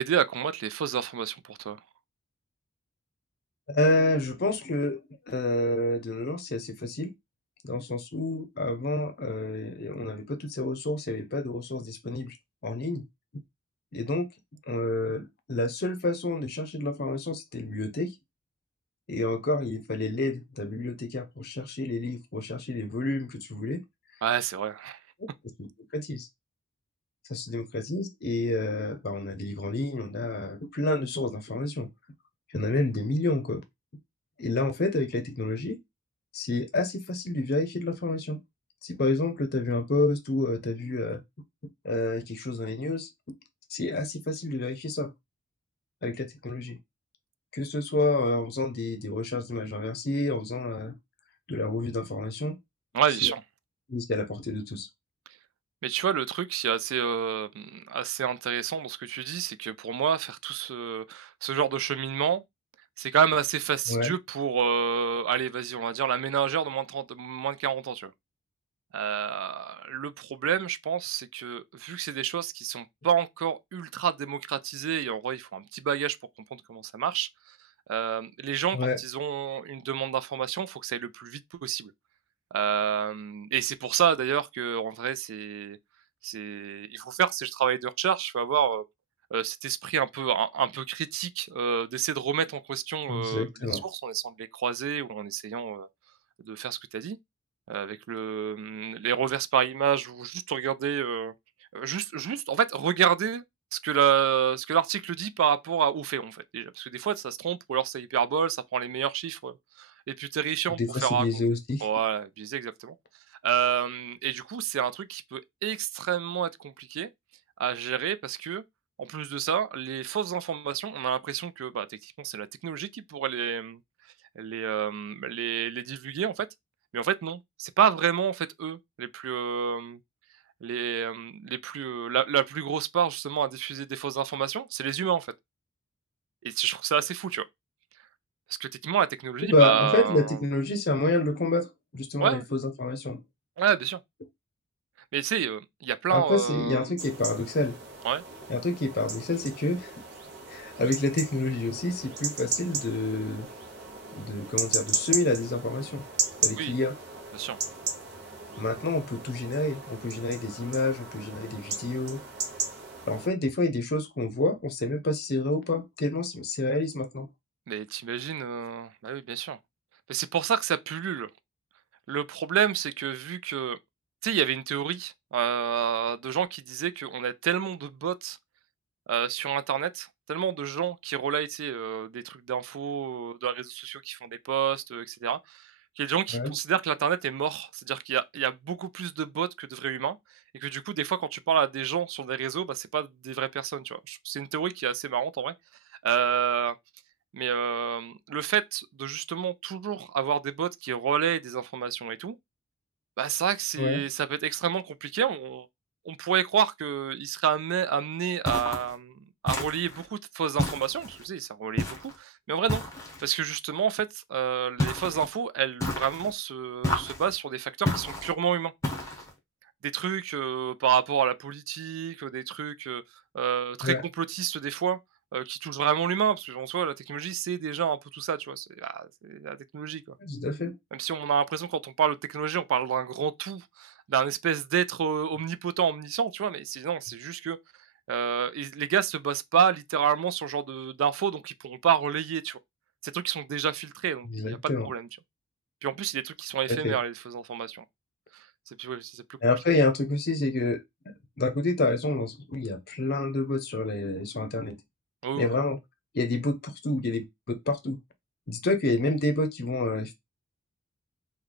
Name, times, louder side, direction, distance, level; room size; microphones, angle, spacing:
voice 1, 0.0-1.8 24.2-25.0 52.9-53.4 55.8-62.4 63.0-68.1 68.9-76.2 76.5-77.3 77.9-81.9 82.5-85.8 86.2-88.8 89.3-95.9 96.4-97.2 97.7-101.3 101.7-103.4 103.7-111.3 111.8-112.9 113.4-117.1 117.6-118.6 119.0-123.8 124.4-126.5 126.9-130.0 130.6-135.3 136.4-137.4 138.6-140.4 142.2-142.4 143.6-144.0 145.1-146.8 148.0-148.2 156.6-156.7 157.3-157.6 167.7-169.6 170.1-171.3 172.1-173.8 174.2-178.4 179.1-185.4 186.0-190.2 190.6-195.5 196.0-196.7 197.3-202.4 203.2-205.7 206.1-209.1 209.4-212.8 213.2-218.7 219.8-223.0 223.3-225.0 225.3-230.2 230.9-237.6 238.1-242.6 243.0-244.6 244.9-245.1 245.8-247.8 248.8-249.2 255.2-255.5, right 8 dB, 75° right, 0.3 m, -29 dB
voice 2, 3.7-5.0 5.3-7.1 7.6-12.4 12.6-13.0 13.9-14.3 14.7-18.1 19.1-23.8 25.6-25.7 25.9-26.3 27.3-31.9 32.5-33.6 34.4-35.8 36.3-38.4 38.8-41.2 41.8-43.1 43.7-45.1 46.0-46.8 47.5-50.9 51.5-52.5 53.2-53.3 53.9-54.9 63.9-64.1 78.7-79.0 93.1-93.8 110.8-111.9 139.4-141.7 141.9-143.2 146.1-147.8 148.5-149.9 150.5-153.5 154.1-156.0 156.4-156.9 158.6-162.2 163.1-167.3 186.3-186.5 203.8-204.0 223.8-224.0 230.2-230.7 244.3-244.9 246.7-247.0 249.4-250.8 251.4-254.8 255.3-255.8 256.1-258.0 258.5-260.1, left 2 dB, 50° left, 0.6 m, -28 dB
sound 1, 147.0-163.3, right 4 dB, 50° right, 0.7 m, -35 dB
sound 2, 208.4-208.9 209.5-210.0 210.6-211.2 211.8-212.2 212.7-213.2 214.8-215.3 215.8-216.3 216.8-217.3 217.8-218.3 218.8-219.3, left 1 dB, 15° left, 0.8 m, -31 dB
3.1 x 2.2 x 3.7 m
head